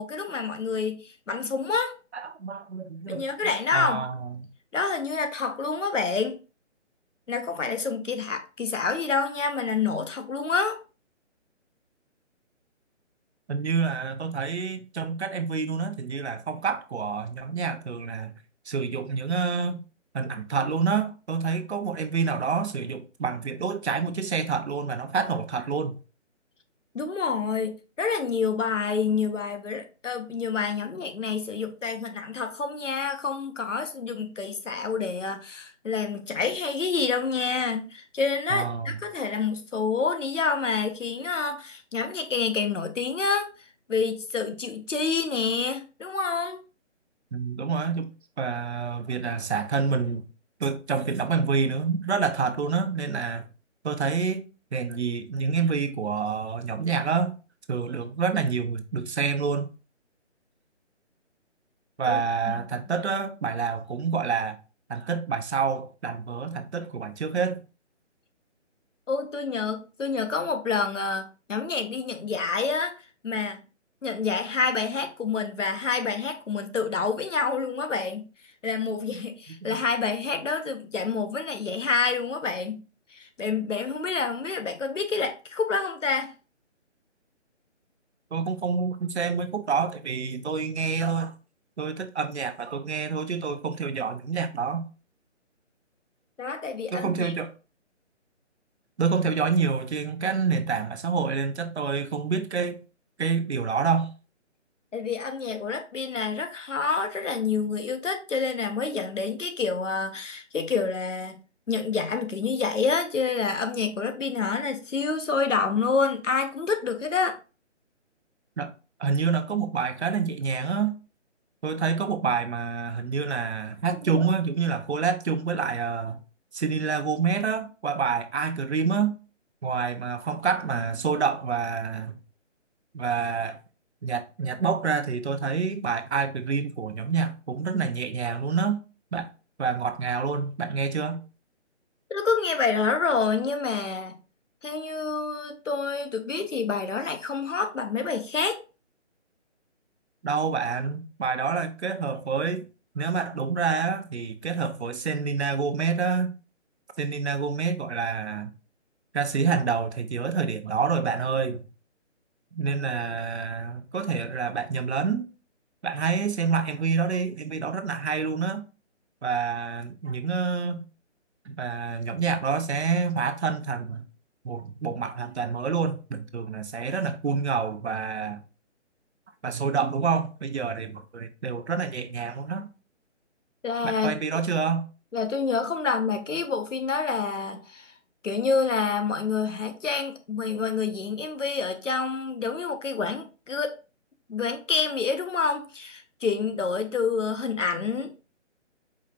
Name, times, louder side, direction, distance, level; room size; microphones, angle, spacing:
voice 1, 0.0-1.9 3.1-4.0 4.7-6.4 7.3-10.8 26.9-43.5 43.9-46.6 62.1-62.2 62.5-62.6 69.1-73.0 73.2-73.6 74.0-78.3 78.6-82.8 83.1-86.3 96.4-97.3 104.9-111.4 111.7-117.4 142.1-144.2 144.6-148.6 183.6-184.2 185.1-187.9 188.2-193.8 194.3-198.1, left 5 dB, 80° left, 1.1 m, -28 dB
voice 2, 2.1-4.5 13.5-18.3 18.7-19.8 20.1-26.0 38.5-39.0 47.3-48.1 48.4-50.3 50.6-53.5 53.8-57.3 57.7-59.7 62.0-64.6 64.9-67.6 79.5-79.8 88.3-91.3 91.8-94.9 96.9-97.5 99.0-102.8 103.2-104.1 118.6-118.7 119.0-120.9 121.6-126.2 126.5-129.2 129.6-132.2 132.9-133.6 134.0-138.8 139.1-139.3 139.6-141.2 150.2-152.6 152.9-156.3 157.0-158.5 159.1-161.6 162.5-165.3 165.8-168.6 169.2-170.8 171.5-174.0 174.4-178.4 179.4-182.7 183.8-184.9, right 5 dB, 65° right, 0.8 m, -27 dB
4.9 x 4.2 x 2.4 m
hypercardioid pair, 175°, 36 cm